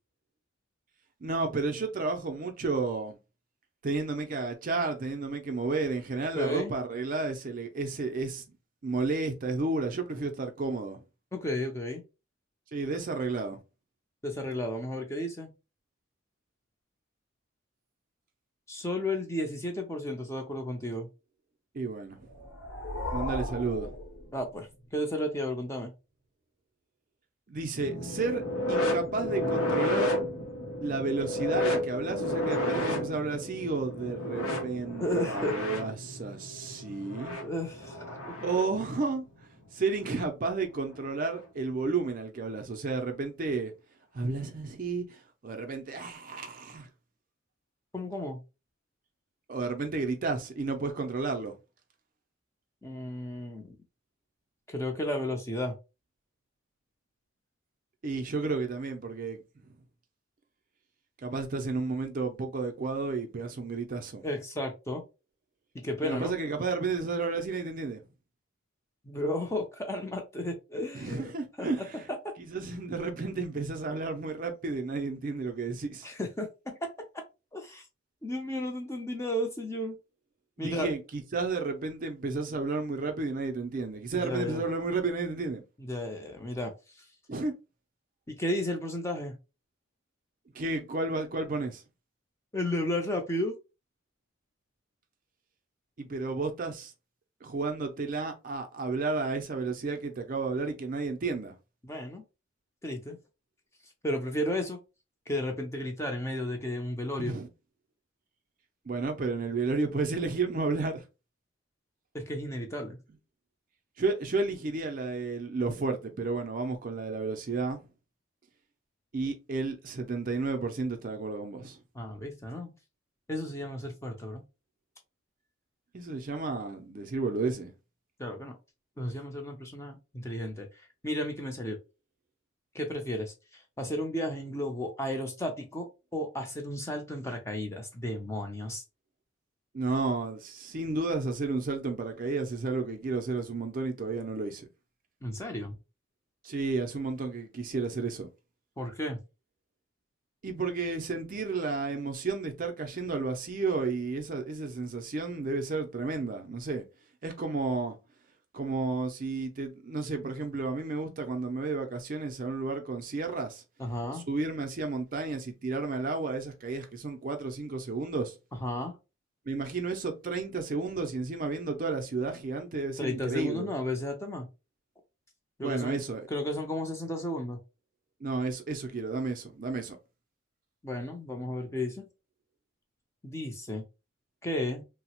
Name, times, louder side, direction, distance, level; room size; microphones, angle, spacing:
voice 1, 1.2-3.2 3.8-8.4 8.8-11.0 12.7-13.6 21.7-22.3 23.1-23.9 27.5-28.4 28.7-30.1 30.8-37.4 38.4-39.2 39.7-43.7 44.1-46.9 49.5-51.5 58.0-59.4 61.2-64.2 66.0-68.0 70.9-72.1 72.4-76.1 80.6-85.6 87.3-87.5 90.5-91.8 96.0-96.9 97.4-101.6 107.2-107.5 108.9-111.0 114.0-117.8 119.1-121.8 125.9-127.7 139.7-144.7 146.4-148.3 150.4-156.8 157.2-158.0 158.5-163.6 164.3-168.3 169.5-173.7 175.6-176.2 178.2-180.0, right 3 dB, 40° right, 0.4 m, -32 dB
voice 2, 6.3-6.7 11.3-12.0 14.2-15.5 18.7-21.1 24.3-25.9 35.0-35.5 37.4-38.3 47.9-48.4 52.8-53.8 54.7-55.8 64.2-65.0 65.7-66.4 69.0-71.3 71.6-72.3 76.0-76.9 77.5-77.8 78.2-80.0 80.6-80.9 84.1-84.6 85.8-86.7 88.3-89.3 92.5-93.6 101.8-102.2 102.8-103.2 104.0-104.8 105.3-107.4 112.1-113.0 121.9-122.7 123.3-124.4 128.2-128.5 129.0-130.7 131.0-131.8 132.7-138.8 145.2-145.8 148.8-149.2 163.8-164.2 168.5-169.0 173.0-174.5 175.6-176.0 176.3-177.6 180.8-182.1 183.2-183.8 184.4-184.8, left 1 dB, 15° left, 0.5 m, -33 dB
sound 1, 22.2-24.8, left 1 dB, 55° left, 0.9 m, -37 dB
sound 2, 27.8-38.7 40.0-40.2 41.2-41.3, left 1 dB, 85° left, 0.8 m, -32 dB
3.2 x 2.0 x 2.8 m
head